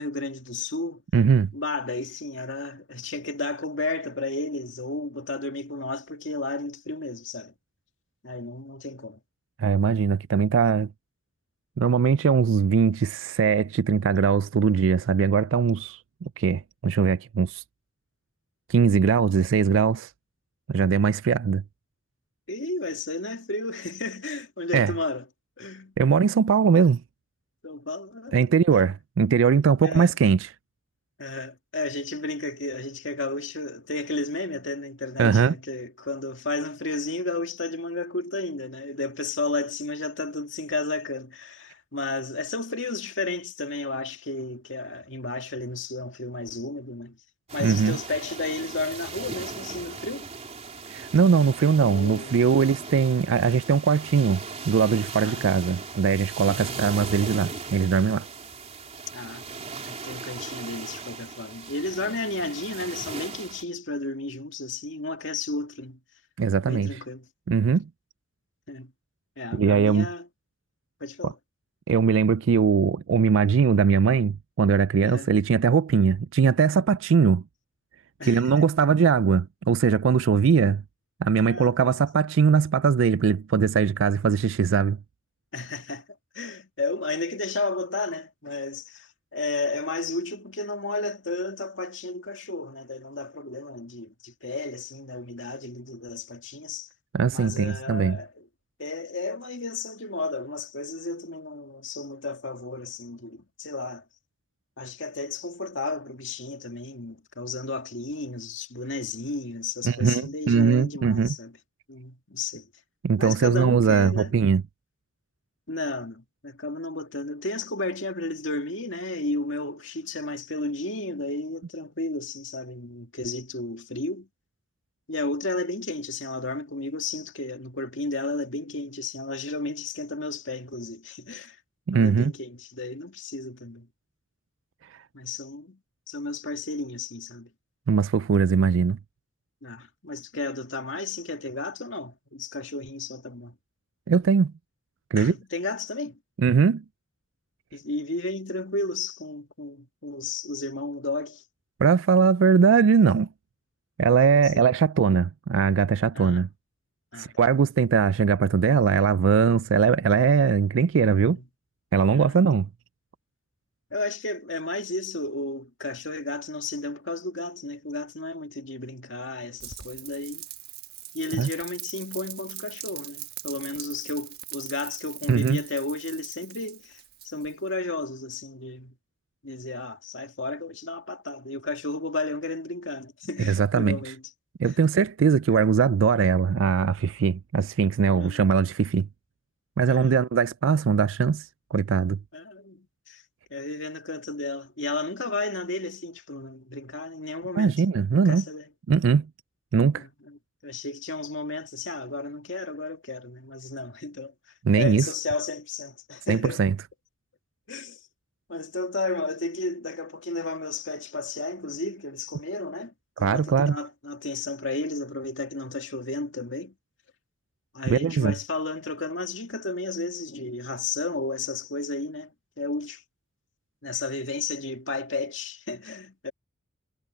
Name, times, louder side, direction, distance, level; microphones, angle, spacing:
voice 1, 0.0-1.0 1.5-7.5 8.2-9.2 22.5-25.2 25.6-25.9 27.6-28.5 29.8-30.1 31.2-47.2 47.5-50.3 51.8-52.3 55.2-55.6 56.5-56.9 59.1-66.0 66.6-67.3 68.7-68.9 69.4-70.3 71.0-71.4 75.0-75.3 78.2-78.6 81.4-82.0 85.5-86.0 86.3-96.9 97.3-98.5 98.8-104.0 104.8-111.5 111.9-112.7 113.2-114.3 115.7-124.3 125.1-131.6 131.9-133.9 135.1-135.8 136.1-137.5 139.6-143.5 145.2-146.2 147.7-151.4 154.3-154.6 156.2-156.4 157.1-157.3 161.2-161.4 162.1-162.3 163.9-170.4 171.1-179.0 179.4-184.2 188.1-188.4 189.9-190.2 192.3-193.2 193.5-197.8 198.1-198.7 199.9-200.4 200.6-204.3 204.7-206.6 207.7-208.0 208.5-212.9 213.2-216.7 217.7-223.0 223.8-226.3, left 3 dB, 70° left, 2.4 m, -33 dB
voice 2, 1.1-1.5 9.6-10.9 11.8-17.6 18.7-20.1 20.7-21.6 24.7-24.9 26.0-27.0 28.3-30.5 35.2-35.5 47.6-48.0 50.9-54.4 54.7-58.3 66.4-67.0 67.5-67.9 69.5-70.1 71.2-71.3 71.9-77.4 78.2-80.8 81.2-85.0 97.1-98.2 109.8-111.3 113.0-114.6 131.9-132.3 137.9-139.0 144.1-144.5 145.1-145.3 146.4-146.8 151.8-153.3 154.0-156.5 157.1-161.4 161.9-162.7 171.3-171.5 175.3-175.6 183.4-184.0 184.6-189.1 189.8-191.4 191.7-192.2 197.6-198.4 198.9-199.3 199.7-200.0 204.7-205.1 206.3-206.7 213.2-213.8 217.9-218.3, right 6 dB, 80° right, 0.4 m, -21 dB
sound 1, 47.5-63.6, right 4 dB, 35° right, 3.8 m, -38 dB
Rain, 169.6-177.7, right 13 dB, 55° right, 1.5 m, -41 dB
head